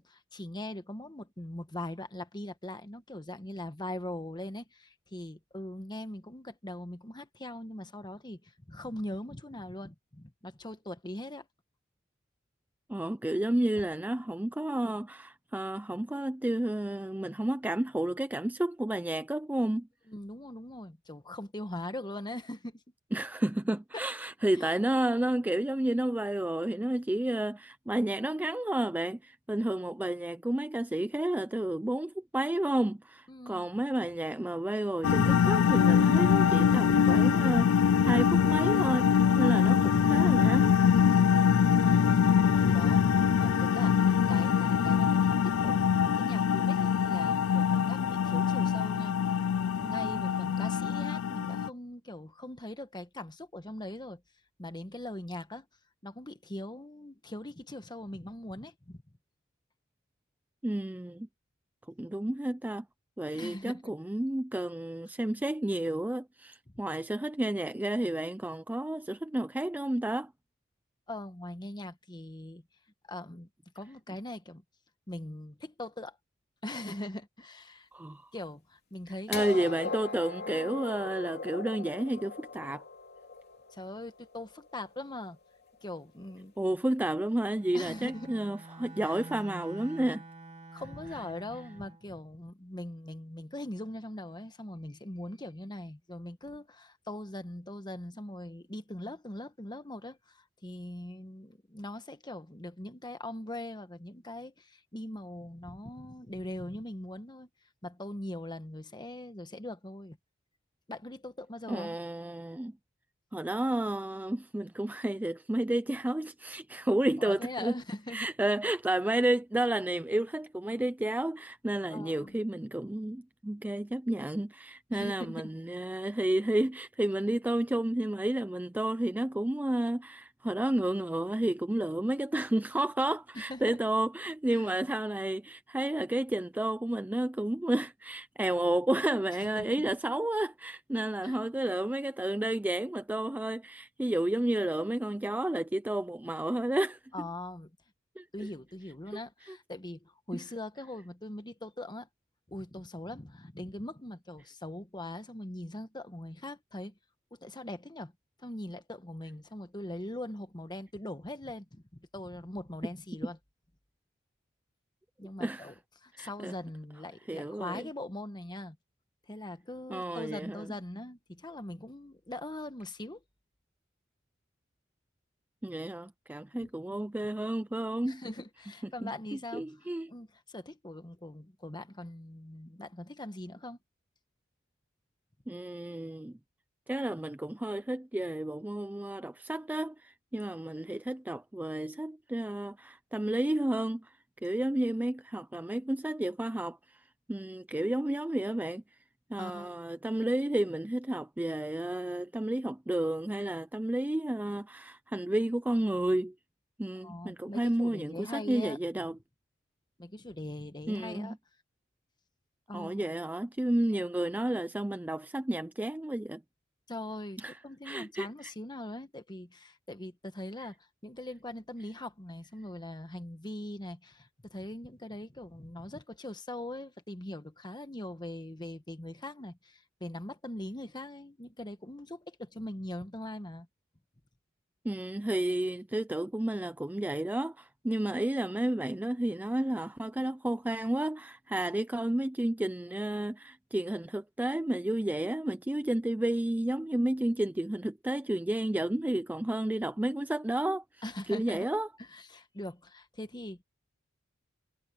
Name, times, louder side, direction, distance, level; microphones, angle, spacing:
voice 1, 0.0-11.5 20.1-22.8 24.6-24.8 33.3-33.7 41.3-42.3 42.6-49.2 49.8-54.2 54.6-55.7 56.0-59.0 63.3-63.9 71.1-72.6 73.1-73.5 73.7-74.6 75.1-76.2 76.6-77.9 78.3-80.0 80.4-80.8 83.7-85.4 85.8-86.5 87.7-88.3 89.0-89.2 90.7-107.5 107.8-110.2 110.9-112.0 117.2-118.3 121.9-122.4 124.9-125.6 133.5-133.8 134.5-134.7 139.4-139.9 141.2-141.4 147.1-147.7 148.3-152.1 152.5-156.9 157.4-158.1 158.4-163.4 165.2-165.7 166.0-168.8 169.3-173.2 176.5-177.0 178.1-179.6 180.1-183.8 199.4-199.8 207.0-208.8 210.0-211.3 212.7-213.1 216.9-220.8 221.0-233.7 251.0-251.7 252.0-253.6, left 1 dB, 20° left, 1.4 m, -41 dB
voice 2, 12.9-19.9 23.1-40.8 60.6-61.3 62.0-62.9 63.2-70.3 77.9-78.3 79.3-82.8 86.6-90.2 111.7-112.7 113.3-117.8 118.1-147.0 148.2-148.5 149.5-149.6 165.4-165.7 166.1-166.5 167.3-167.9 169.9-170.7 175.6-178.2 179.0-180.1 185.5-186.3 186.9-194.1 194.4-197.0 197.3-198.8 199.3-206.3 206.8-209.2 210.9-211.4 212.7-216.4 217.4-217.6 217.8-218.5 234.8-250.8 251.3-251.9, right 1 dB, 10° right, 0.4 m, -31 dB
sound 1, 35.0-51.7, left 7 dB, 75° left, 0.4 m, -24 dB
sound 2, 79.3-85.2 86.3-86.4, left 4 dB, 50° left, 2.9 m, -40 dB
Bowed string instrument, 87.6-92.1, right 2 dB, 30° right, 3.0 m, -47 dB
head